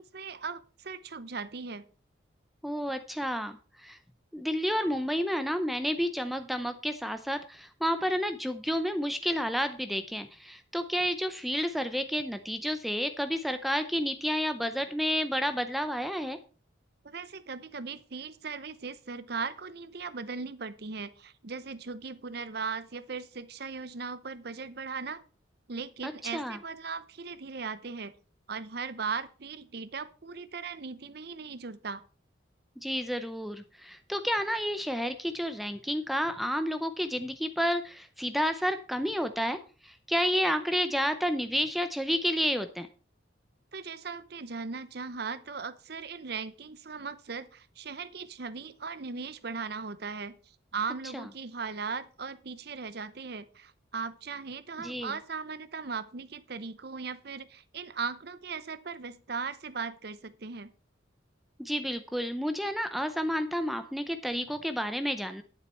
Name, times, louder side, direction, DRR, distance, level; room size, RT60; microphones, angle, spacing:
voice 1, 0.0-1.9 17.0-25.2 25.7-28.1 28.5-32.0 43.7-50.4 50.7-60.7, right 5 dB, 55° right, 15 dB, 0.7 m, -38 dB
voice 2, 2.6-4.0 4.3-16.4 26.0-26.6 32.8-39.6 39.8-42.9 51.1-51.2 54.8-55.1 61.6-65.4, equal, ahead, 9 dB, 0.5 m, -30 dB
10.5 x 9.2 x 4.3 m, 0.37 s
head